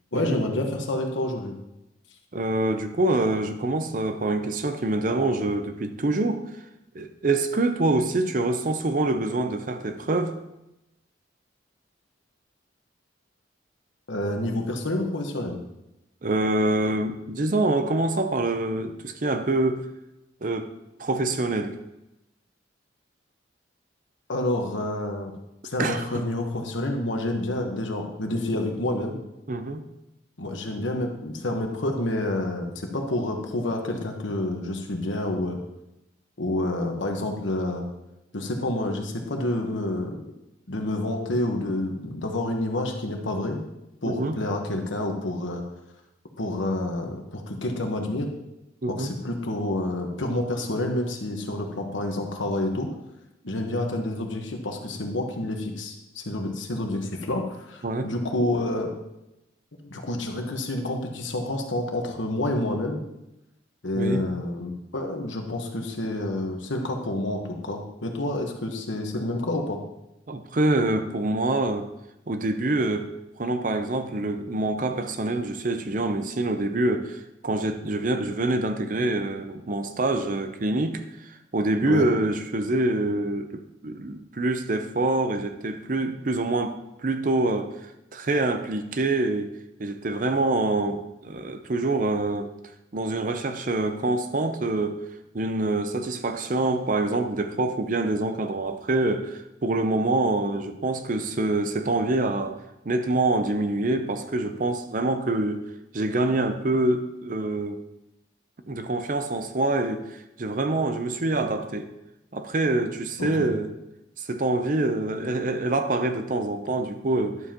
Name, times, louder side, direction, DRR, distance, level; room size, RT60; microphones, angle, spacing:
voice 1, 0.1-1.5 14.1-15.6 24.3-25.3 25.6-29.2 30.4-35.6 36.4-37.8 38.3-40.2 40.7-43.6 44.0-45.6 46.4-48.3 48.9-52.9 53.4-58.9 59.8-63.0 63.8-69.8 81.8-82.1 113.2-113.5, left 1 dB, 75° left, 3 dB, 1.2 m, -28 dB
voice 2, 2.3-6.4 6.9-10.3 16.2-19.9 20.4-20.7 21.0-21.8 25.8-26.3 29.5-29.8 44.1-44.4 48.8-49.1 57.8-58.1 64.0-64.3 70.3-71.9 72.3-73.1 73.4-86.8 87.0-87.7 88.1-89.5 89.8-92.5 92.9-95.0 95.3-102.6 102.9-105.6 105.9-107.8 108.7-111.9 112.3-113.7 114.2-117.4, right 2 dB, 40° right, 8 dB, 0.6 m, -25 dB
11.0 x 7.3 x 2.9 m, 0.90 s
head